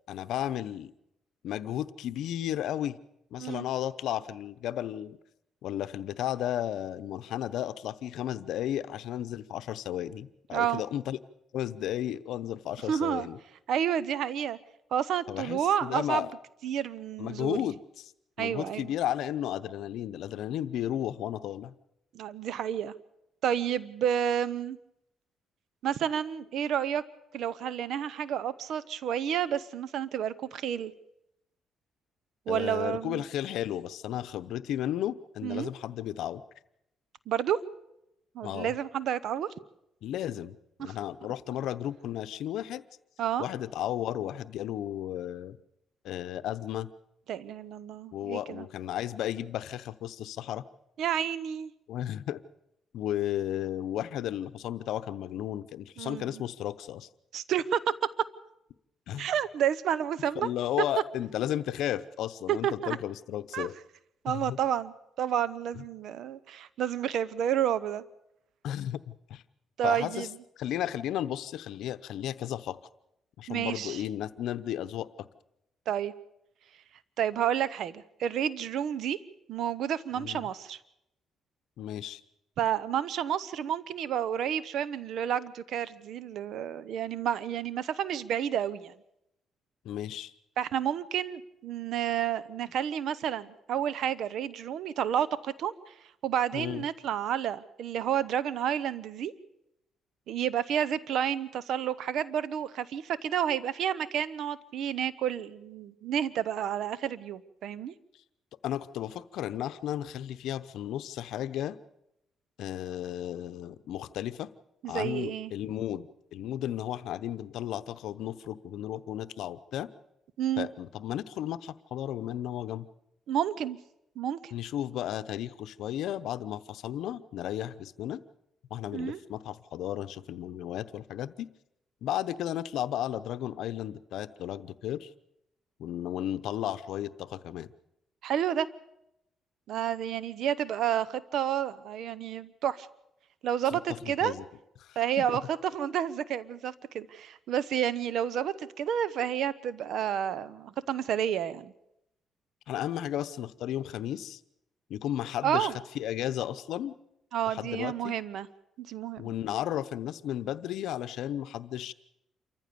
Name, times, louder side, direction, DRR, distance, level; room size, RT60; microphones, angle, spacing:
voice 1, 0.1-0.9 1.4-3.0 3.3-5.2 5.6-11.2 11.5-13.4 15.3-16.3 17.2-17.8 18.4-21.7 32.5-36.4 38.4-38.7 40.0-42.8 43.4-45.6 46.0-46.9 48.1-50.6 51.9-52.4 52.9-57.1 59.1-59.3 60.4-63.7 64.3-64.6 65.7-65.8 68.6-69.4 69.8-70.3 70.6-72.8 73.4-75.3 80.2-80.4 81.8-82.2 89.8-90.3 96.5-96.8 108.6-111.8 112.6-114.5 114.9-119.9 120.6-122.9 124.5-128.2 128.7-131.5 132.0-135.1 135.8-137.7 143.7-143.8 144.0-144.4 144.8-145.0 145.3-145.4 152.7-154.4 154.9-156.9 157.5-158.1 159.2-161.9, left 11 dB, 80° left, 14 dB, 0.8 m, -34 dB
voice 2, 10.5-10.8 12.9-13.3 13.7-14.6 14.9-16.3 16.6-17.7 18.4-18.9 22.1-22.9 23.4-24.8 25.8-27.0 27.3-30.9 32.5-33.2 35.4-35.7 37.3-37.6 38.3-39.5 40.8-41.0 43.2-43.5 47.3-48.7 51.0-51.7 56.0-56.4 57.3-57.8 59.2-60.5 62.5-63.0 63.5-63.7 64.2-68.0 69.8-70.3 73.5-74.0 75.9-76.1 77.2-79.2 79.5-80.8 82.6-88.9 90.6-95.9 96.2-99.3 100.3-107.9 114.8-115.5 120.4-120.7 123.3-123.8 124.2-124.5 128.9-129.2 138.2-138.7 139.7-142.9 143.4-144.3 145.0-151.7 155.4-155.7 157.3-158.5 158.8-159.3, right 9 dB, 75° right, 18 dB, 0.9 m, -30 dB
27.5 x 14.5 x 6.9 m, 0.82 s
cardioid pair, 90°, 0 cm